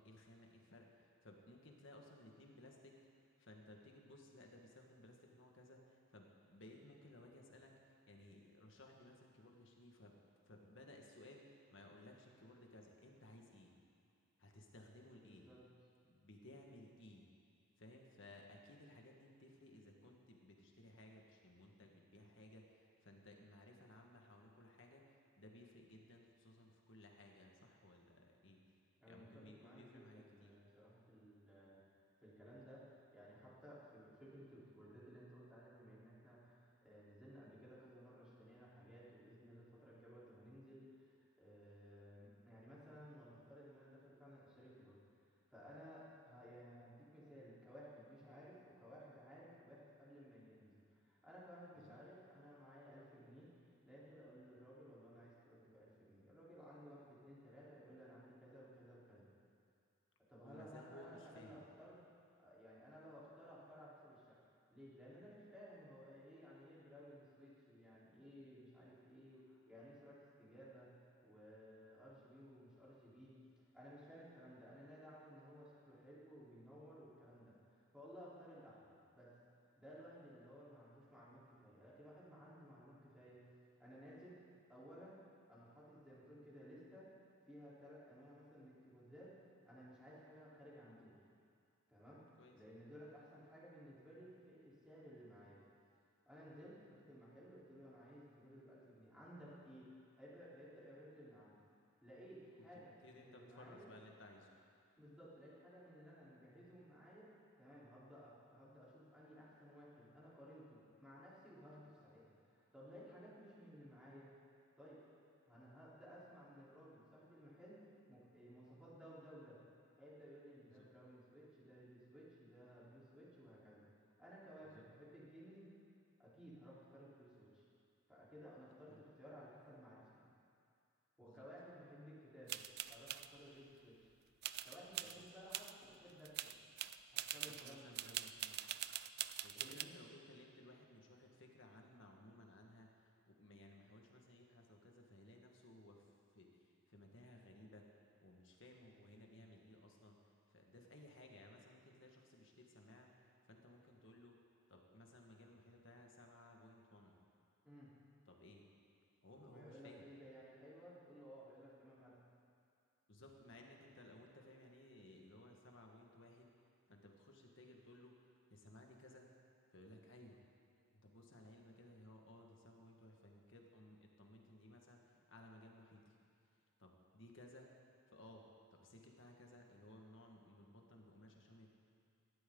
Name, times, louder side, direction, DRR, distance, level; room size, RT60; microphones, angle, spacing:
voice 1, 0.0-3.0 3.4-7.7 8.1-10.2 10.5-13.7 14.4-15.5 16.1-17.3 17.8-28.6 29.1-30.6 51.7-52.0 60.4-61.7 84.5-84.6 92.4-92.6 102.6-102.7 103.0-104.5 120.6-120.9 124.6-124.9 128.9-129.0 131.2-131.4 135.0-135.2 137.4-138.7 139.4-147.9 148.2-154.4 154.7-157.2 158.3-158.7 159.2-160.1 163.1-166.5 166.9-168.2 168.5-169.3 169.7-170.4 170.9-176.1 176.8-177.7 178.1-181.7, left 1 dB, 65° left, 1 dB, 1.6 m, -60 dB
voice 2, 15.2-15.6 29.0-31.8 32.2-45.0 45.5-53.5 53.8-59.3 60.3-62.0 62.4-64.4 64.7-73.4 73.7-77.5 77.9-79.3 79.8-83.5 83.8-84.4 84.7-85.2 85.5-87.1 87.5-89.3 89.6-91.2 91.9-92.2 92.5-95.6 96.3-99.9 100.2-101.6 102.0-103.9 105.0-107.3 107.6-114.3 114.8-115.0 115.5-117.8 118.1-119.6 120.0-123.8 124.2-125.7 126.2-127.6 128.1-130.2 131.2-132.6 132.9-134.1 134.6-136.5 137.1-138.2 139.5-139.9 157.6-157.9 159.5-162.2, equal, 5° right, -9 dB, 3.8 m, -58 dB
sound 1, 132.5-133.3 134.4-135.1 135.5-135.7 136.1-139.8, right 12 dB, 50° right, 0.4 m, -44 dB
17.5 x 13.0 x 3.9 m, 2.3 s
head